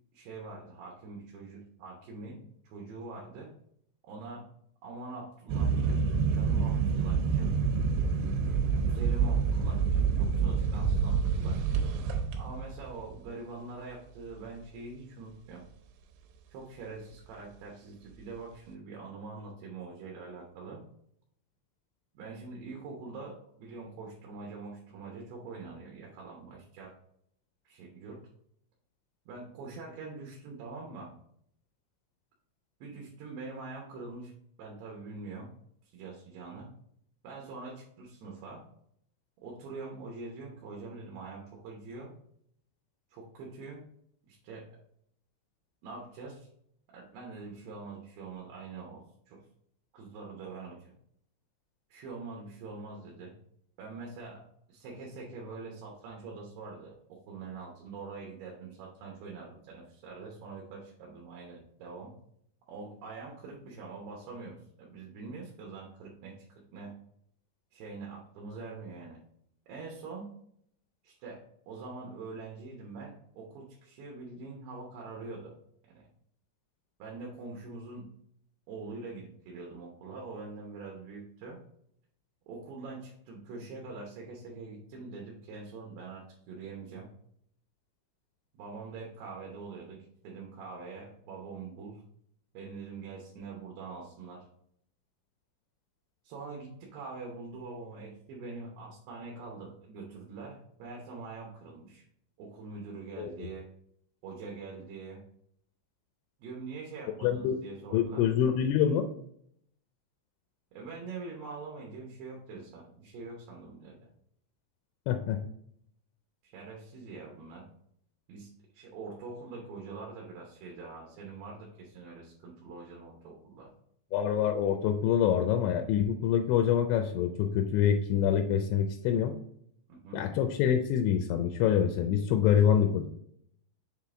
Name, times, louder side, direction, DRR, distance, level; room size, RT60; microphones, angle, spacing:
voice 1, 0.1-3.5 4.0-4.5 4.8-7.6 8.8-11.9 12.4-15.7 16.5-20.9 22.1-26.9 27.6-28.2 29.3-31.1 32.8-34.3 34.6-35.5 35.8-36.7 37.2-38.7 39.4-42.2 43.1-43.9 44.3-44.7 45.8-46.5 46.9-49.4 49.9-50.9 51.9-53.3 53.8-62.1 62.7-67.0 67.7-69.2 69.7-70.3 71.0-75.6 75.9-76.1 77.0-78.1 78.7-81.6 82.5-87.1 88.5-92.0 92.5-94.5 96.2-102.0 102.4-103.7 104.2-105.2 106.4-108.3 110.7-114.0 116.4-117.7 118.3-123.7 129.9-130.3, right 4 dB, 70° right, -1 dB, 2.8 m, -44 dB
sound 1, 5.5-13.3, right 5 dB, 90° right, 3.3 m, -27 dB
voice 2, 107.2-107.6 107.9-109.0 115.1-115.4 124.1-129.3 130.1-133.1, left 9 dB, 85° left, 6 dB, 2.8 m, -26 dB
7.5 x 3.7 x 3.6 m, 0.69 s
omnidirectional pair, 5.4 m